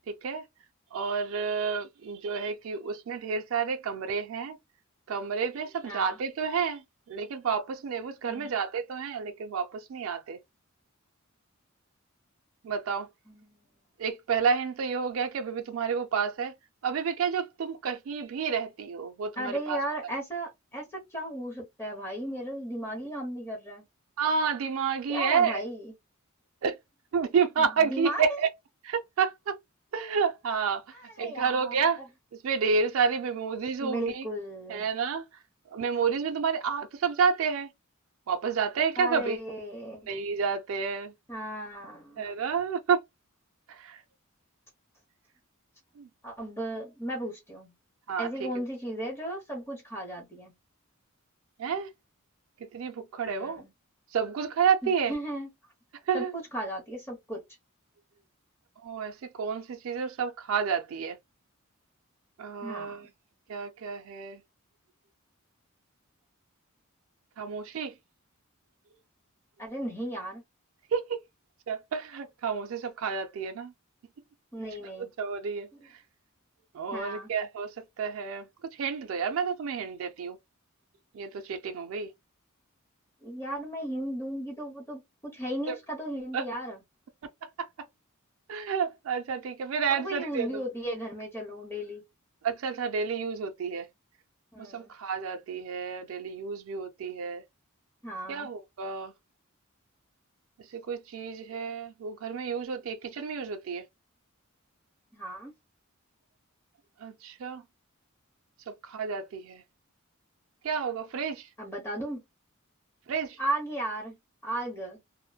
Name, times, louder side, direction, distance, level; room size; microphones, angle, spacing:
voice 1, 0.9-4.6 5.1-6.8 7.1-10.4 12.6-13.1 14.0-16.5 16.8-19.8 24.2-25.6 26.6-26.8 27.1-28.5 28.8-29.6 29.9-30.8 31.2-32.0 32.4-34.3 34.7-35.2 35.7-37.7 38.3-39.4 40.1-41.1 42.2-43.0 43.7-44.0 46.0-46.1 48.1-48.5 51.6-51.9 52.7-53.6 54.1-55.1 56.1-56.3 58.8-61.2 62.4-63.0 63.5-64.4 67.4-67.9 70.9-71.2 71.7-73.7 75.2-75.7 76.7-80.4 81.1-82.1 85.7-85.8 86.3-86.4 87.4-87.7 88.5-90.5 92.4-93.9 94.6-97.4 98.3-99.1 100.7-103.8 107.0-107.6 108.8-109.6 110.6-111.5 113.1-113.4, right 6 dB, 65° right, 0.4 m, -30 dB
voice 2, 5.8-6.2 8.3-8.5 13.3-13.7 19.4-23.8 25.1-25.9 27.6-28.3 30.9-31.8 33.8-34.9 39.0-40.1 41.3-42.3 46.2-47.7 48.2-50.5 53.3-53.7 54.8-55.5 56.1-57.4 62.6-63.0 69.6-70.4 74.5-75.1 75.7-75.9 76.9-77.3 83.2-86.8 89.9-92.0 94.5-94.9 98.0-98.5 105.1-105.5 111.6-112.2 113.4-114.1 114.4-115.0, right 1 dB, 10° left, 1.0 m, -35 dB
2.9 x 2.0 x 2.3 m
head